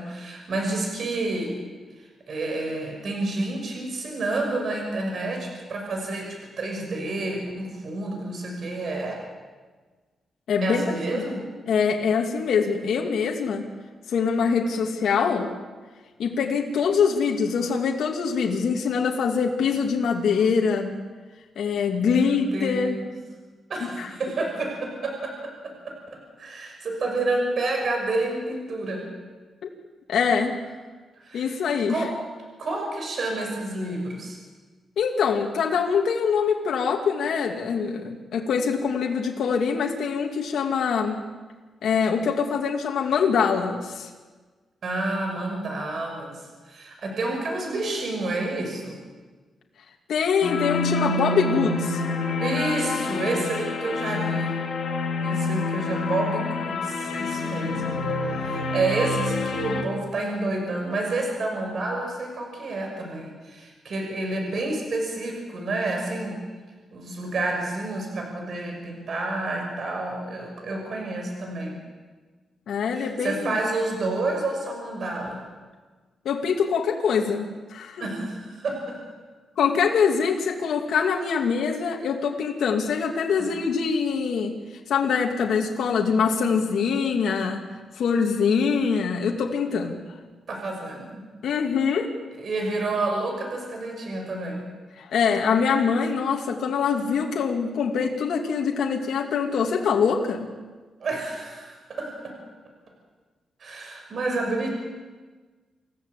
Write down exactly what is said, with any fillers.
Mas diz que é, tem gente ensinando na internet para fazer tipo três D, com fundo, com não sei o que. É, é, é assim mesmo? É, é assim mesmo. Eu mesma fui numa rede social e peguei todos os vídeos, eu salvei todos os vídeos, ensinando a fazer piso de madeira, é, glitter. Você tá virando P H D em pintura. É, isso aí. Como, como que chama esses livros? Então, cada um tem um nome próprio, né? É conhecido como livro de colorir, mas tem um que chama... É, o que eu tô fazendo chama mandalas. Ah, mandalas. Tem um que é uns bichinhos, é isso? Tem, tem um que chama Bobbie Goods. Isso, esse aí que eu já vi. Esse aí que eu já Bobbie Goods, isso mesmo. É esses que o povo tá endoidando, mas esse da mandala eu não sei qual que é também. Que ele é bem específico, né? Assim, os lugarzinhos para poder pintar e tal, eu, eu conheço também. É, ele é bem... Você faz os dois ou só mandala? Eu pinto qualquer coisa. Qualquer desenho que você colocar na minha mesa, eu tô pintando. Seja até desenho de... Sabe da época da escola? De maçãzinha, florzinha. Eu tô pintando. Tá fazendo. Uhum. E virou a louca das canetinhas também. É, a minha mãe, nossa, quando ela viu que eu comprei tudo aquilo de canetinha, ela perguntou, você tá louca? Mas a Bri...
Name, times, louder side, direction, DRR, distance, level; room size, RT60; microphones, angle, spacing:
voice 1, 0.0-1.5 2.0-9.2 10.6-11.4 22.1-23.1 23.7-25.5 25.8-25.9 26.4-29.0 31.2-31.6 31.9-32.1 32.6-34.4 44.8-46.3 46.7-49.0 52.4-54.5 55.2-66.4 66.9-71.8 72.9-75.4 78.0-79.0 83.4-83.5 90.5-91.2 92.4-94.6 101.0-102.3 103.6-104.7, right 2 dB, 55° right, 1 dB, 6.2 m, -29 dB
voice 2, 10.5-11.2 11.7-13.7 14.1-15.5 16.2-21.0 21.6-23.0 24.0-24.1 29.6-29.7 30.1-30.5 31.3-32.0 35.0-41.2 41.8-44.1 50.1-52.0 72.7-73.6 76.2-78.1 79.6-84.5 84.9-87.6 88.0-90.0 91.4-92.1 95.0-100.5, left 6 dB, 80° left, 1 dB, 2.4 m, -24 dB
sound 1, 50.4-59.8, left 3 dB, 65° left, 4.3 m, -27 dB
28.0 x 15.0 x 8.3 m, 1.4 s
cardioid pair, 120°, 0 cm